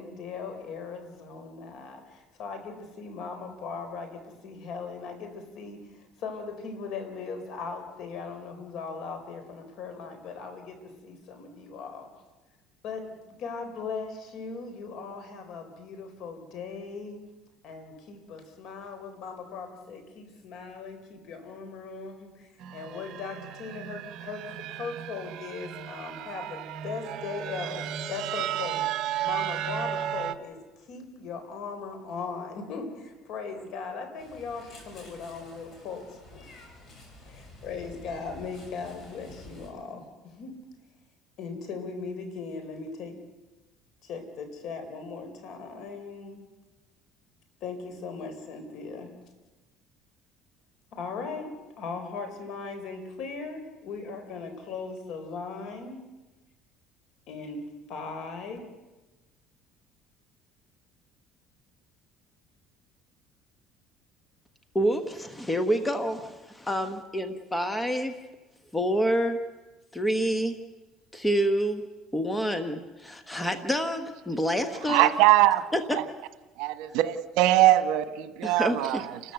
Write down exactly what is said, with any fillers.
Dale, Arizona. So I get to see Mama Barbara, I get to see Helen, I get to see some of the people that lives out there. I don't know who's all out there from the prayer line, but I would get to see some of you all. But God bless you. You all have a beautiful day and keep a smile. What Mama Barbara said, keep smiling, keep your armor on. And what Doctor Tina, her, her, her quote is, um, have the best day ever. That's her quote. Mama Barbara quote is, keep your armor on. Praise God. I think we all should come up with our own little quotes. Praise God. May God bless you all. Until we meet again, let me take check the chat one more time. Thank you so much, Cynthia. All right, all hearts, minds, and clear. We are going to close the line in five, Oops, here we go. Um, in five, four, three, two, one. Hot dog, blast off. Hot dog. That is the ever. Keep going.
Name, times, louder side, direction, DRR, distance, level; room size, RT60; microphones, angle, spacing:
voice 1, 0.0-12.1 12.8-17.2 17.6-28.8 29.2-36.7 37.2-40.5 41.4-43.2 44.0-46.4 47.6-49.1 50.9-56.0 57.3-58.6, left 4 dB, 60° left, 7 dB, 4.4 m, -39 dB
sound 1, 22.6-30.3, right 11 dB, 60° right, 1.0 m, -34 dB
Meow, 34.2-39.7, left 2 dB, 40° left, 6.5 m, -50 dB
voice 2, 64.7-68.1 68.7-69.4 69.9-70.6 71.1-71.8 72.1-75.1 75.7-76.0 78.4-78.8, equal, 10° left, 8 dB, 1.2 m, -27 dB
voice 3, 74.9-76.0 76.6-79.3, right 15 dB, 80° right, 11 dB, 1.2 m, -22 dB
30.0 x 13.5 x 8.1 m, 1.2 s
cardioid pair, 135°, 0 cm